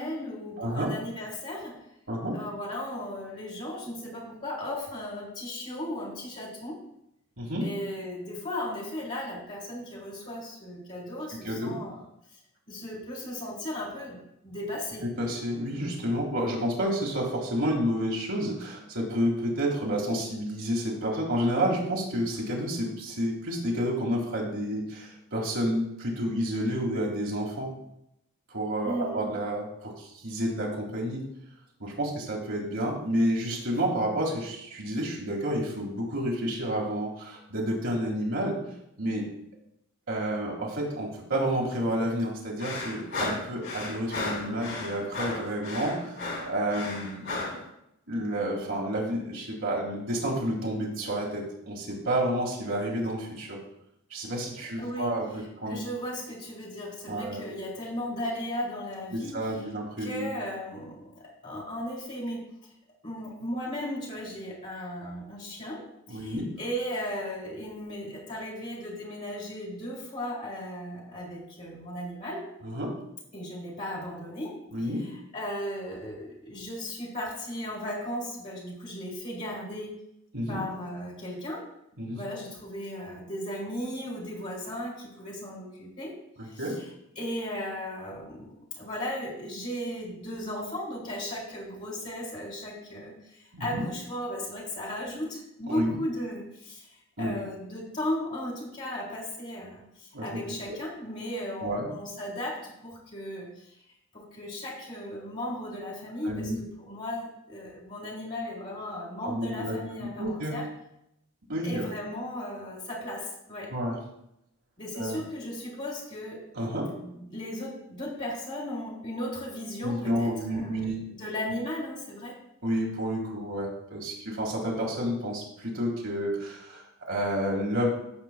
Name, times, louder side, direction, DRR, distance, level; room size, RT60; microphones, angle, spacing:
voice 1, 0.0-1.8 2.3-6.8 7.6-12.0 12.7-15.1 28.8-29.2 54.8-55.2 55.7-59.6 60.0-62.4 63.0-65.8 66.1-72.4 73.3-80.0 80.5-81.7 82.1-86.2 86.4-86.8 87.1-103.7 104.1-110.7 111.6-113.7 114.8-116.4 117.0-122.4, left 1 dB, 35° left, -1 dB, 1.7 m, -36 dB
voice 2, 0.6-0.9 2.1-2.4 7.4-7.7 11.4-11.7 15.0-27.7 28.5-31.2 31.8-38.6 39.0-39.3 40.1-47.3 48.1-53.6 54.1-55.8 57.1-57.4 59.1-60.3 66.1-66.5 72.6-72.9 74.7-75.0 80.3-80.6 82.0-82.2 86.6-86.8 93.5-93.8 95.7-95.9 97.2-97.4 100.1-100.4 100.7-100.8 101.6-101.9 106.2-106.6 109.2-110.6 111.5-111.8 113.7-114.0 115.0-115.2 116.6-116.9 119.8-121.0 122.6-127.9, equal, 60° right, -3 dB, 1.9 m, -30 dB
sound 1, 42.6-47.6, left 2 dB, 60° left, 3.1 m, -34 dB
15.0 x 6.7 x 2.3 m, 0.80 s
head